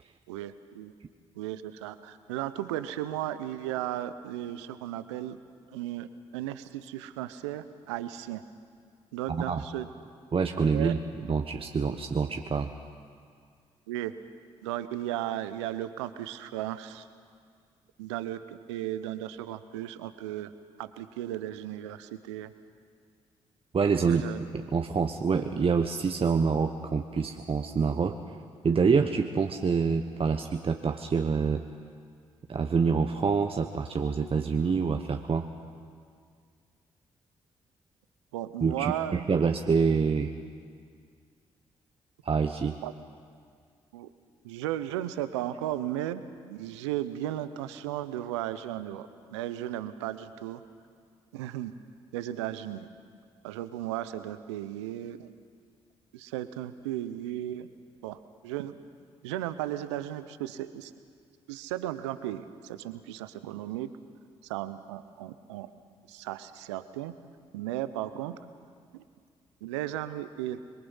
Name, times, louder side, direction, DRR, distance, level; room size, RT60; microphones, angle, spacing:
voice 1, 0.3-0.9 1.3-5.4 5.7-8.4 9.1-9.9 10.7-11.0 13.9-14.1 14.6-17.1 18.0-20.5 20.8-22.5 24.0-24.4 38.3-39.2 42.8-42.9 43.9-44.1 44.4-50.6 51.3-51.7 52.1-52.9 53.4-55.3 56.1-57.7 58.0-58.7 59.2-60.9 61.5-63.9 64.4-65.7 66.1-67.1 67.5-68.3 69.6-70.6, right 13 dB, 85° right, 13 dB, 0.7 m, -35 dB
voice 2, 9.3-9.6 10.3-12.7 23.7-24.2 24.5-28.2 28.6-31.6 32.5-35.5 38.6-40.3 42.2-42.8, right 5 dB, 40° right, 6 dB, 1.0 m, -26 dB
26.0 x 22.0 x 5.6 m, 2.1 s
hypercardioid pair, 40°, 15 cm